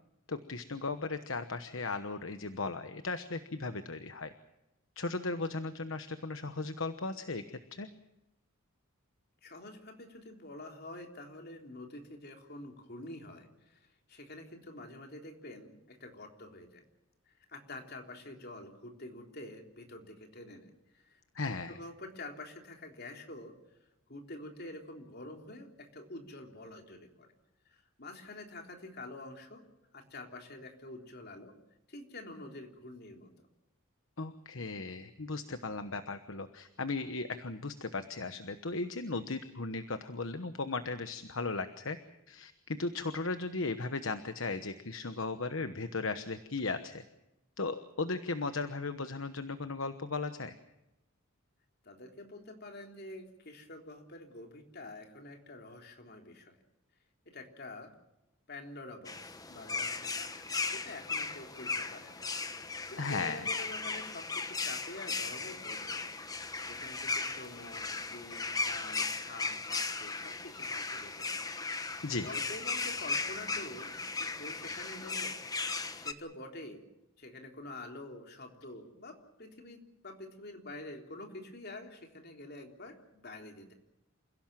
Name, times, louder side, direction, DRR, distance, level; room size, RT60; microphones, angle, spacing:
voice 1, 0.3-4.3 5.0-7.4 7.7-7.9 21.3-21.8 34.2-42.0 42.3-47.0 47.6-50.5 63.0-63.5 72.0-72.3, left 3 dB, 65° left, 9 dB, 1.2 m, -36 dB
voice 2, 9.4-16.8 17.3-21.2 21.7-23.8 24.1-27.3 27.7-29.6 29.9-31.5 31.9-33.5 51.8-56.6 57.3-57.9 58.5-62.2 62.5-71.4 72.2-76.9 77.2-83.7, left 2 dB, 50° left, 3 dB, 3.6 m, -47 dB
sound 1, 59.0-76.1, left 4 dB, 15° left, 1.2 m, -37 dB
28.5 x 16.5 x 7.5 m, 0.95 s
head